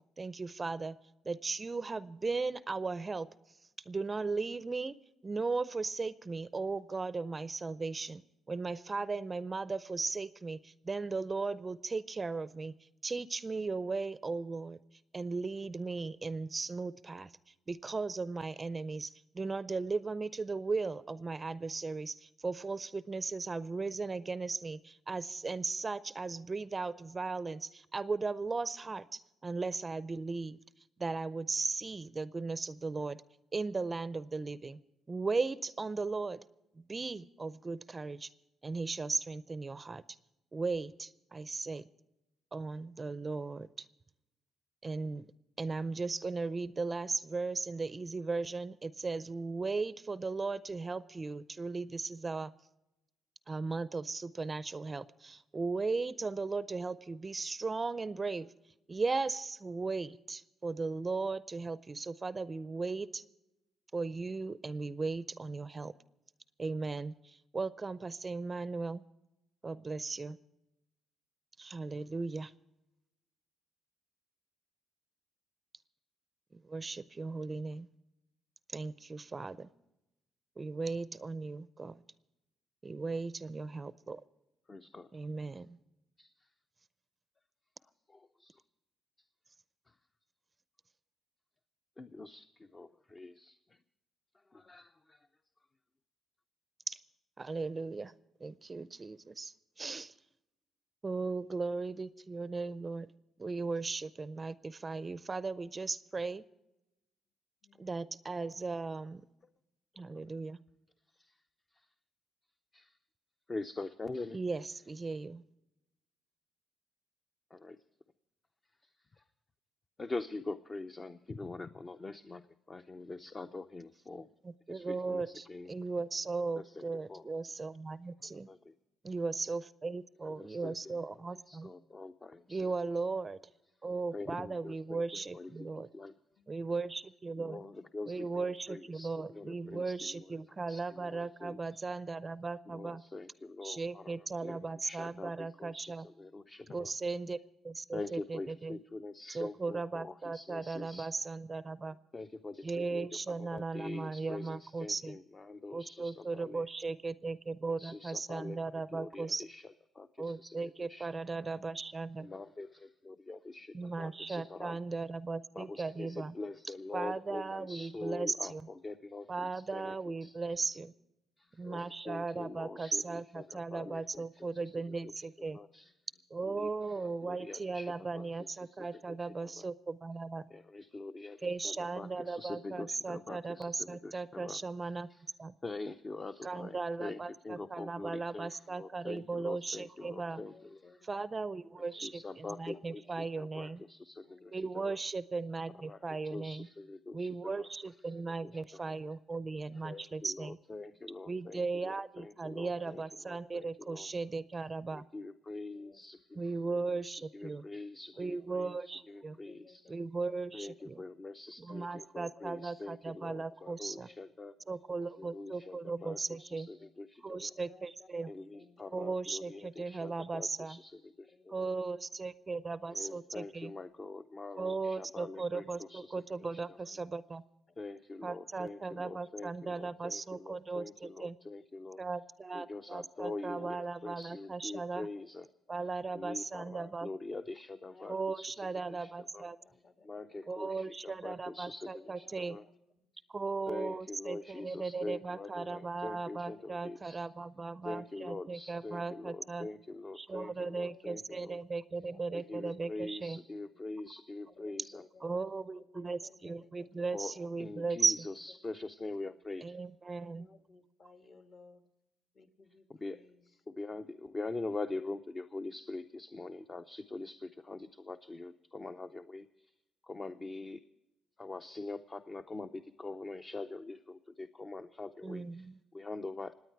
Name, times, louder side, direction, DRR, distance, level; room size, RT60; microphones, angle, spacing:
voice 1, 0.2-1.0 1.2-3.3 3.9-4.9 5.2-8.2 8.5-12.7 13.0-14.8 15.1-17.3 17.7-30.6 31.0-33.2 33.5-34.8 35.1-36.4 36.9-38.3 38.6-40.0 40.5-41.8 42.5-43.9 44.8-45.3 45.6-52.5 53.5-58.5 58.9-63.2 63.9-65.9 66.6-69.0 69.6-70.4 71.6-72.5 76.5-77.9 78.7-79.7 80.6-82.0 82.8-84.2 85.1-85.7 96.9-97.0 97.4-98.1 98.4-100.1 101.0-103.1 103.4-106.4 107.8-109.2 110.0-110.6 114.3-115.4 124.4-128.5 129.0-131.7 132.5-133.4 133.8-135.9 136.5-137.6 138.1-143.0 143.6-146.1 146.7-147.4 147.6-148.8 149.3-152.0 152.6-155.1 155.7-159.4 160.2-162.3 163.7-166.3 166.9-168.6 169.3-170.9 171.6-175.6 176.3-180.4 181.4-185.1 185.4-185.5 186.4-190.4 191.0-193.8 194.5-196.7 197.1-200.6 201.3-205.0 206.4-207.6 208.2-209.4 209.9-211.0 211.7-214.1 214.7-216.7 217.2-218.3 218.9-220.8 221.5-223.7 224.6-227.4 228.2-231.4 232.0-235.1 235.7-237.1 238.1-239.6 240.5-242.6 243.3-249.7 250.2-253.4 255.2-258.3 259.6-260.5 275.2-275.7, right 3 dB, 30° right, 17 dB, 0.5 m, -37 dB
voice 2, 84.7-85.1 85.5-85.6 86.2-86.5 88.1-88.6 89.9-90.0 92.0-93.8 94.5-95.3 110.1-110.3 111.1-111.4 111.7-111.9 112.7-113.0 113.5-114.4 117.5-117.8 118.8-119.2 120.0-124.3 124.7-125.7 126.5-127.3 128.2-128.7 130.2-132.7 134.1-136.2 137.4-140.4 140.7-141.9 142.7-146.9 147.9-151.1 152.1-156.7 157.7-161.1 162.2-164.8 165.5-170.6 171.4-174.7 175.0-175.3 175.5-175.9 176.4-179.7 180.5-184.6 185.1-185.3 185.6-191.1 191.8-195.0 195.7-198.2 198.4-199.0 199.7-204.1 204.9-209.9 210.5-214.6 215.2-217.5 218.2-221.7 222.9-227.0 227.8-232.0 232.5-235.5 236.1-239.5 240.0-242.7 243.7-247.2 247.8-251.6 252.3-255.1 257.1-259.8 262.9-263.2 263.7-269.7 270.0-270.8 271.4-276.5, left 3 dB, 30° left, 9 dB, 0.6 m, -44 dB
voice 3, 190.0-191.0 191.9-192.2 194.2-194.6 195.0-195.1 198.1-198.9 199.5-200.0 202.5-202.9 205.7-206.0 206.5-206.6 208.9-209.9 210.8-211.1 212.1-213.0 213.3-213.8 214.1-214.2 215.0-215.1 215.6-216.9 217.5-219.1 219.4-219.9 221.3-221.8 222.7-223.4 224.8-225.2 225.8-226.5 228.8-229.7 230.4-230.5 231.4-231.5 233.3-233.9 234.8-234.9 237.9-238.2 239.3-240.4 242.0-242.7 244.7-245.0 246.6-246.7 247.0-247.1 247.9-249.5 250.8-251.3 251.7-252.6 254.5-257.5 259.3-259.4 260.2-261.8 262.4-263.4, left 4 dB, 55° left, 8 dB, 1.5 m, -61 dB
26.0 x 9.3 x 4.6 m, 0.93 s
cardioid pair, 90°, 0 cm